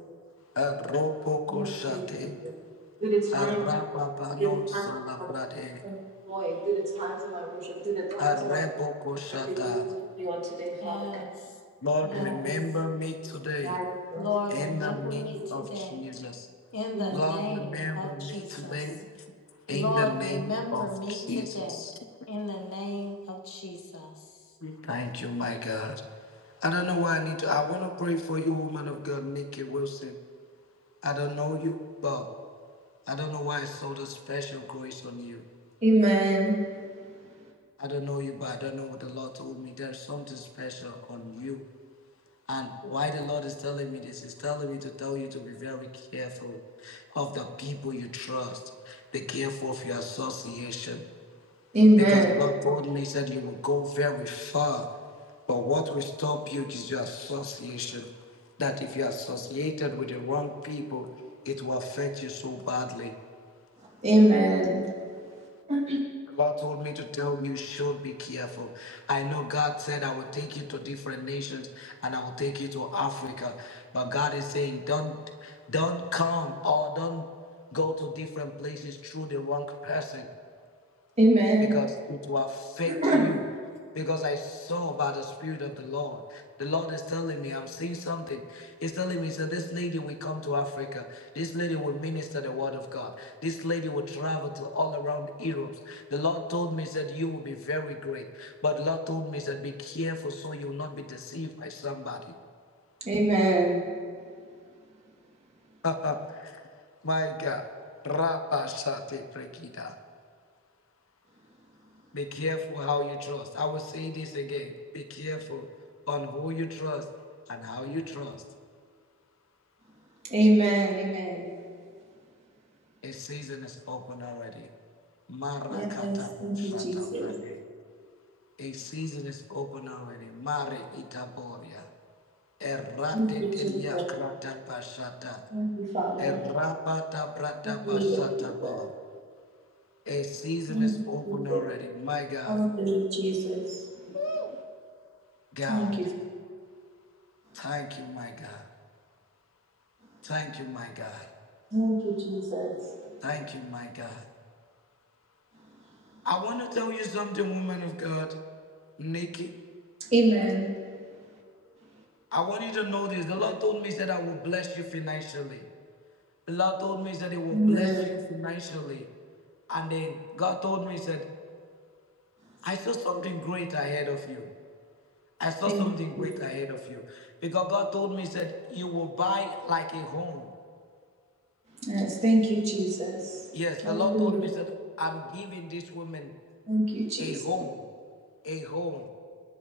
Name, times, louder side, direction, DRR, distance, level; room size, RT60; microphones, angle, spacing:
voice 1, 0.6-2.4 3.3-5.8 8.2-9.8 11.8-13.8 14.5-16.5 17.1-19.0 19.7-21.9 24.6-26.0 26.6-30.2 31.0-32.3 33.1-35.4 37.8-41.6 42.5-51.0 52.0-54.9 55.5-58.1 58.6-61.1 61.4-63.1 66.3-77.3 77.7-80.3 81.6-83.4 83.9-102.2 105.8-106.6 107.0-107.6 108.0-109.9 112.1-115.7 116.1-117.0 117.5-118.4 123.0-124.7 125.3-127.6 128.6-131.8 132.6-135.4 136.2-138.9 140.1-142.6 144.1-144.6 145.5-146.0 147.5-148.7 150.2-151.3 153.2-154.2 156.2-158.3 159.0-159.5 162.3-165.6 166.5-169.1 169.7-171.2 172.6-174.5 175.4-180.5 183.5-184.7 185.0-186.3 187.2-187.8 188.4-189.1, left 3 dB, 70° left, 7 dB, 1.2 m, -32 dB
voice 2, 2.2-2.5 3.0-3.7 4.4-4.8 5.8-6.0 6.3-8.6 9.6-11.2 12.1-12.5 13.6-13.8 14.1-14.3 15.3-15.4 16.9-17.2 19.8-19.9 35.8-36.5 51.7-52.3 64.0-64.8 65.7-66.0 81.2-81.8 82.9-83.3 103.0-103.8 120.3-121.5 125.7-127.3 133.1-134.0 135.5-136.4 137.8-138.2 138.6-138.7 140.7-140.9 141.2-141.6 142.5-143.8 145.7-146.0 151.7-152.7 160.1-160.7 167.5-168.0 175.7-175.8 176.1-176.2 181.8-183.4 183.8-184.4 186.7-187.4, right 1 dB, 30° right, -2 dB, 3.1 m, -25 dB
voice 3, 10.8-11.3 12.0-12.5 14.2-16.0 16.7-18.8 19.7-21.8 22.3-24.1, left 2 dB, 90° left, 4 dB, 1.8 m, -34 dB
28.0 x 10.5 x 4.2 m, 2.1 s
head